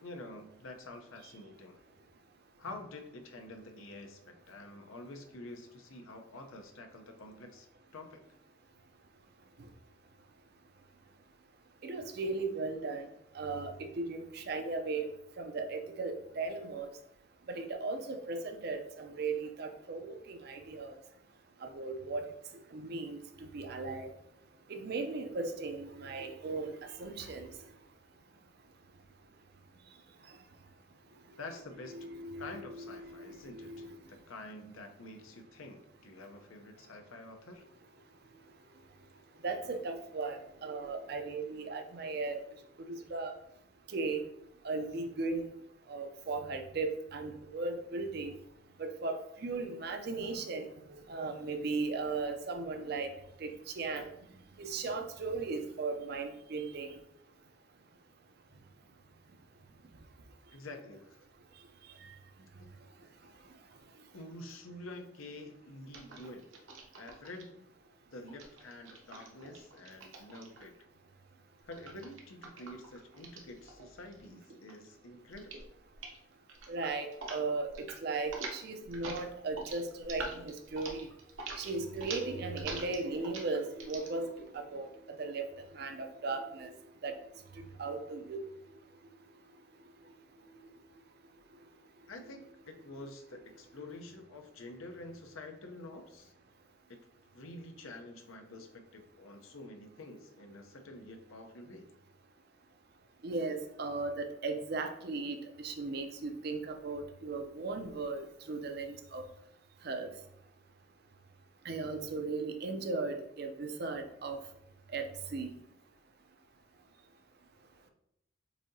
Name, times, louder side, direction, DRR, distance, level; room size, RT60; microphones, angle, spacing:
voice 1, 0.0-1.8 2.6-8.2 31.4-32.0 32.4-37.6 60.5-61.2 62.6-62.7 64.1-66.6 66.9-67.6 68.1-70.8 71.6-75.7 92.1-96.3 96.9-97.0 97.3-101.9, left 2 dB, 80° left, 5 dB, 0.6 m, -48 dB
voice 2, 11.8-13.1 13.3-16.9 17.5-21.0 21.6-22.3 22.7-24.1 24.7-27.5 31.9-33.9 39.4-42.4 42.9-43.3 43.9-44.2 44.6-45.5 45.9-48.4 48.8-50.7 51.1-53.1 53.4-54.1 54.6-56.9 76.7-77.7 78.0-81.0 81.6-85.5 85.7-86.7 87.0-87.2 87.8-88.4 103.2-109.3 109.8-110.1 111.6-114.4 114.9-115.5, right 3 dB, 50° right, 6 dB, 0.4 m, -37 dB
sound 1, 65.9-67.4 68.3-70.8 71.7-74.2 74.5-74.9 75.3-75.7 75.9-76.2 76.5-77.4 77.7-78.0 78.2-84.1, right 3 dB, 70° right, 0.8 m, -45 dB
7.1 x 2.8 x 2.6 m, 0.79 s
head